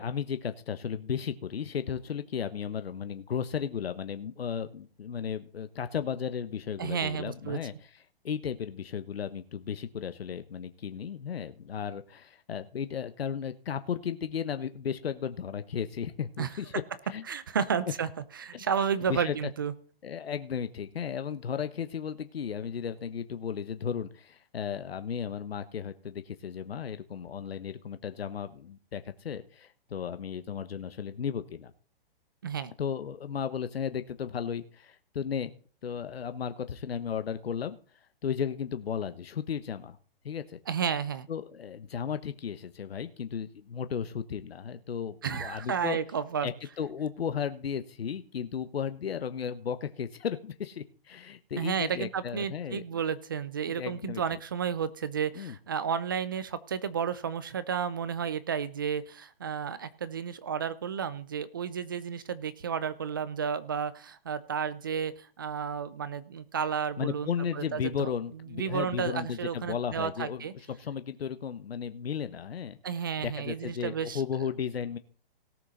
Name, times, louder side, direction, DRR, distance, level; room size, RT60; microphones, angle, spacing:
voice 1, 0.0-7.7 8.2-16.7 17.1-17.2 18.5-18.7 19.1-19.4 20.0-31.7 32.8-35.5 35.8-37.8 38.2-40.0 40.2-40.6 41.3-46.0 46.4-52.8 53.7-54.2 55.3-55.6 67.0-70.4 70.8-72.8 73.2-75.0, left 7 dB, 85° left, 10 dB, 1.2 m, -35 dB
voice 2, 6.8-7.6 16.4-16.5 17.3-19.7 32.4-32.7 40.7-41.3 45.2-46.5 51.6-70.5 72.8-74.2, right 7 dB, 20° right, 15 dB, 0.5 m, -32 dB
18.5 x 6.3 x 4.1 m, 0.41 s
hypercardioid pair, 170°, 30 cm